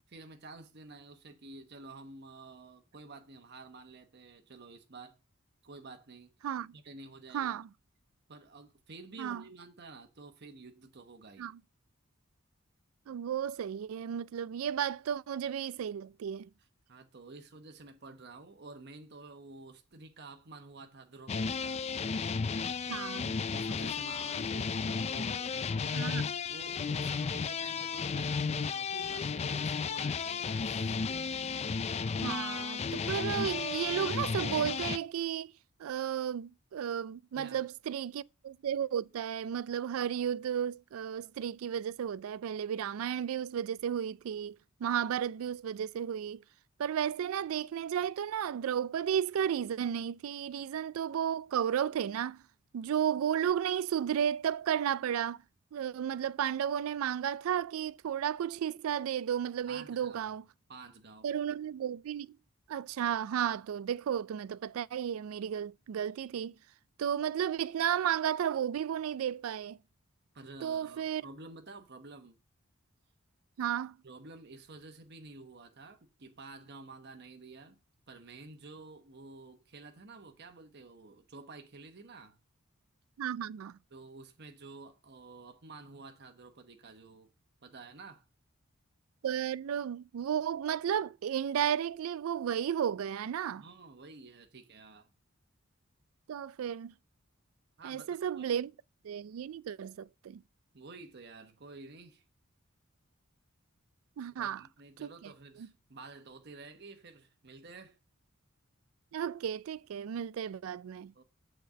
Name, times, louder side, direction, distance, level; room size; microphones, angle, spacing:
voice 1, 0.1-5.2 5.6-6.3 6.7-7.5 8.3-11.5 16.9-21.9 23.5-25.7 26.5-31.0 37.3-37.6 59.7-60.4 60.7-61.3 70.3-72.4 74.0-77.8 78.1-82.4 83.9-87.3 87.6-88.2 93.6-95.1 97.8-98.4 100.7-102.2 104.4-108.0 111.1-111.2, right 3 dB, 50° right, 1.0 m, -50 dB
voice 2, 6.4-6.7 7.3-7.7 9.2-9.4 11.4-11.6 13.1-16.5 22.9-23.3 25.9-26.3 32.2-35.5 35.8-46.4 46.8-52.4 52.7-55.4 55.7-60.4 61.2-62.4 62.7-66.5 67.0-69.8 70.6-71.2 73.6-74.0 83.2-83.8 89.2-93.6 96.3-96.9 97.8-98.7 99.0-100.4 104.2-104.6 105.0-105.3 105.6-105.7 109.1-111.1, right 9 dB, 85° right, 0.3 m, -33 dB
sound 1, 21.3-35.0, left 5 dB, 30° left, 0.4 m, -33 dB
7.1 x 4.3 x 6.4 m
head